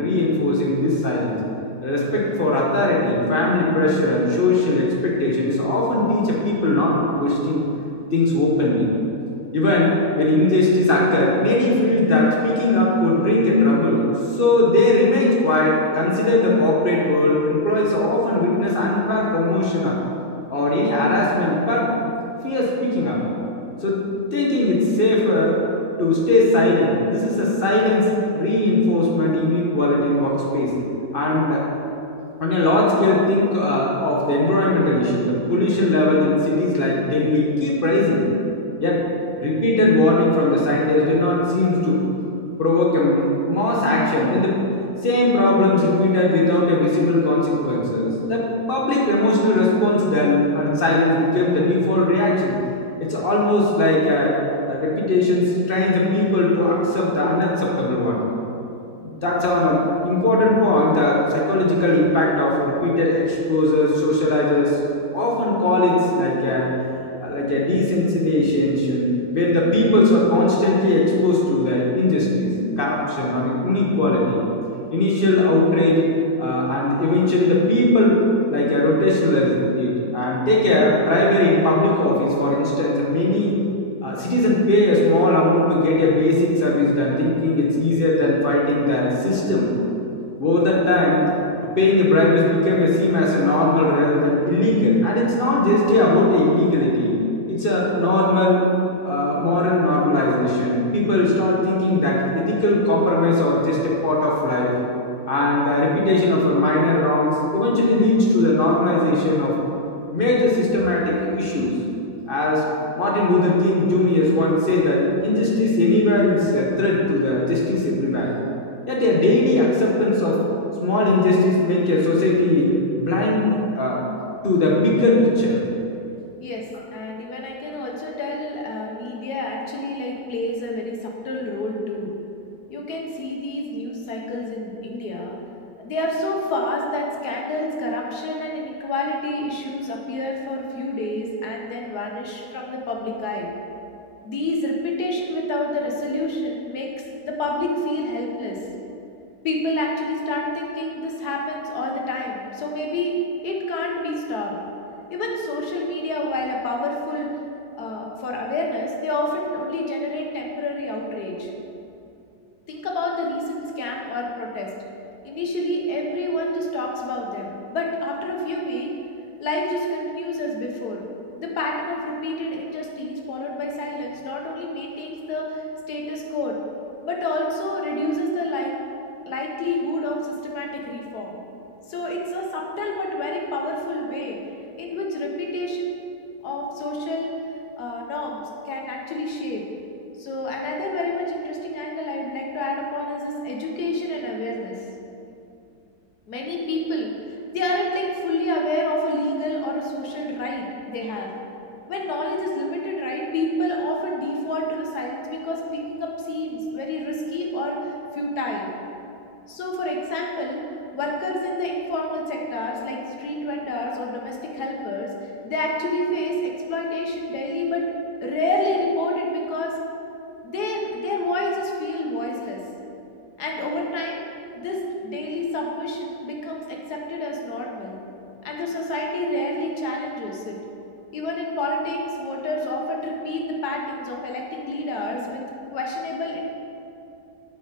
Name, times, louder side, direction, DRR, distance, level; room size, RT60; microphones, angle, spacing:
voice 1, 0.0-1.4 1.8-7.6 8.1-8.9 9.5-14.1 14.3-20.0 20.5-21.9 22.4-23.2 23.8-24.0 24.3-25.6 26.0-30.7 31.1-31.7 32.4-38.3 38.8-39.0 39.4-42.0 42.6-44.6 45.0-52.5 53.0-54.4 54.7-58.2 59.0-64.8 65.1-66.7 67.2-74.4 74.9-76.1 76.4-78.2 78.5-83.5 84.0-89.7 90.4-91.3 91.8-97.2 97.5-98.6 99.0-104.7 105.3-109.6 110.1-111.8 112.3-112.7 112.9-118.3 118.9-120.4 120.8-122.7 123.0-124.0 124.4-125.6, left 2 dB, 35° left, -3 dB, 1.3 m, -19 dB
voice 2, 126.9-132.1 132.7-135.4 135.8-143.5 144.2-146.9 147.2-148.6 149.4-154.6 155.1-157.3 157.7-161.5 162.7-164.7 165.2-168.9 169.4-171.0 171.4-176.6 177.0-178.7 179.3-181.4 181.9-184.4 184.8-186.0 186.4-187.3 187.8-189.6 190.2-194.8 196.3-197.1 197.5-201.3 201.9-208.7 209.5-210.6 210.9-217.9 218.2-219.8 220.4-222.6 223.4-224.2 224.5-228.0 228.4-230.6 231.1-235.4 235.7-236.4, left 1 dB, 85° left, 0 dB, 1.5 m, -28 dB
7.8 x 5.2 x 5.1 m, 2.7 s
omnidirectional pair, 1.6 m